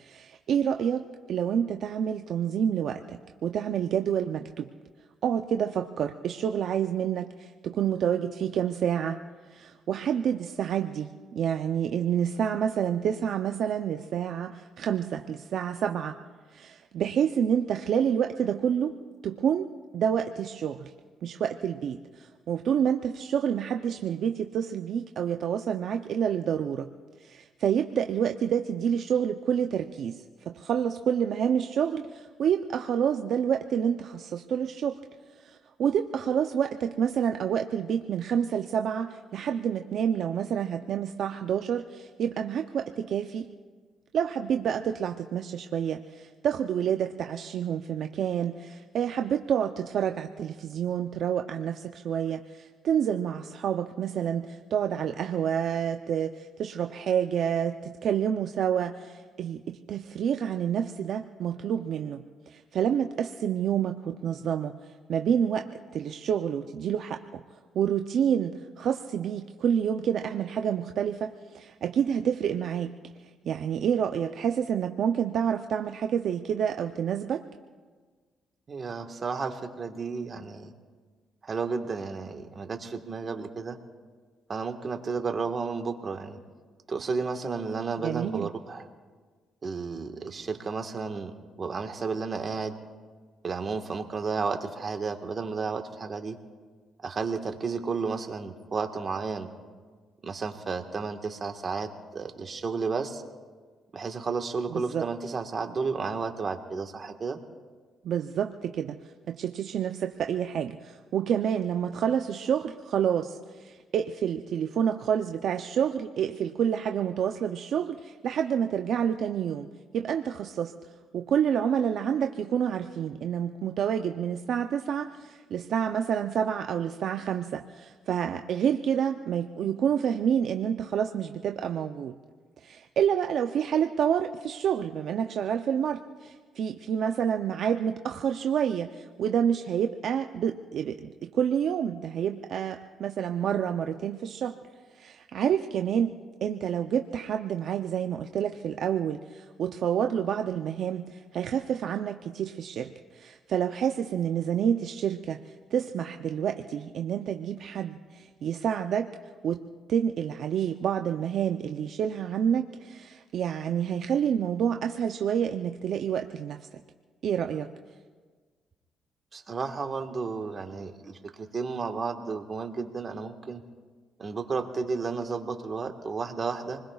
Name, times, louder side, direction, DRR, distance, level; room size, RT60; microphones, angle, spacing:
voice 1, 0.0-4.7 5.2-9.2 9.5-16.2 16.5-18.9 19.2-20.9 21.2-26.9 27.2-35.0 35.4-43.5 44.1-64.7 65.1-65.7 65.9-67.4 67.7-72.9 73.4-77.5 88.0-88.5 104.7-105.1 108.0-109.0 109.3-119.7 119.9-120.7 121.1-132.2 132.6-144.6 144.9-146.1 146.4-155.4 155.7-159.1 159.4-159.6 159.9-166.8 167.2-167.7, right 8 dB, 70° right, 5 dB, 0.5 m, -28 dB
voice 2, 78.7-80.7 81.4-83.8 84.5-86.4 86.9-88.9 89.6-92.7 93.4-96.4 97.0-99.5 100.2-103.2 103.9-107.4 169.3-173.6 174.2-176.8, right 4 dB, 40° right, 5 dB, 1.4 m, -32 dB
28.0 x 21.0 x 2.4 m, 1.5 s
cardioid pair, 90°, 0 cm